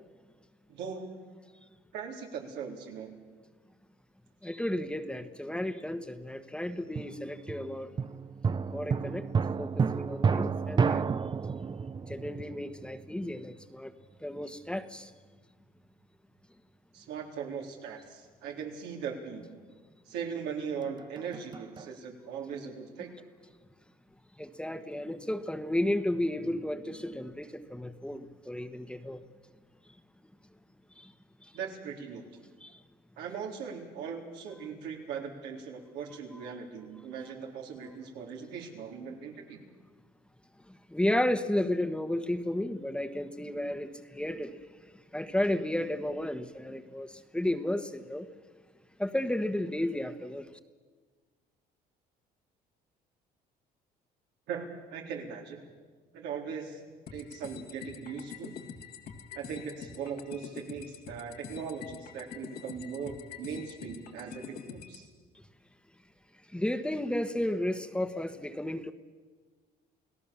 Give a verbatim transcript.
Though privacy concerns, you know, I totally get that. It's a valid concern. I've tried to be selective about what I connect, focusing on things and that genuinely makes life easier, like smart thermostats. smart thermostats, I can see the appeal. Saving money on energy bills is a- always a good thing. Exactly, and it's so convenient to be able to adjust the temperature from my phone before I even get home. That's pretty neat. I'm also in, also intrigued by the potential of virtual reality. Imagine the possibilities for education or even entertainment. V R is still a bit of novelty for me, but I can see where it's headed. I tried a V R demo once and it was pretty immersive though. I felt a little lazy afterwards. I can imagine. It always takes some getting used to. I think it's one of those techniques, uh, technologies that will become more mainstream as it improves. Do you think there's a risk of us becoming too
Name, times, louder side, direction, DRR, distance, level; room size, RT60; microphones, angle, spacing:
voice 1, 0.7-1.4 1.9-3.2 16.9-19.6 20.1-23.1 31.5-32.3 33.2-39.6 54.5-55.6 56.1-56.8 57.1-58.6 59.3-65.1, right 6 dB, 90° right, 1 dB, 4.0 m, -39 dB
voice 2, 4.4-7.9 8.7-9.3 9.6-11.1 12.1-13.9 14.2-15.1 24.4-29.2 29.8-30.0 31.0-31.1 31.4-31.5 32.6-32.8 36.3-36.5 40.7-48.3 49.0-50.5 66.5-68.9, left 1 dB, 5° left, 8 dB, 1.2 m, -33 dB
sound 1, 7.0-13.3 20.8-22.0, right 5 dB, 25° right, 0.6 m, -31 dB
sound 2, 57.1-65.1, left 7 dB, 60° left, 1.9 m, -45 dB
29.0 x 17.5 x 7.1 m, 1.4 s
cardioid pair, 110°, 17 cm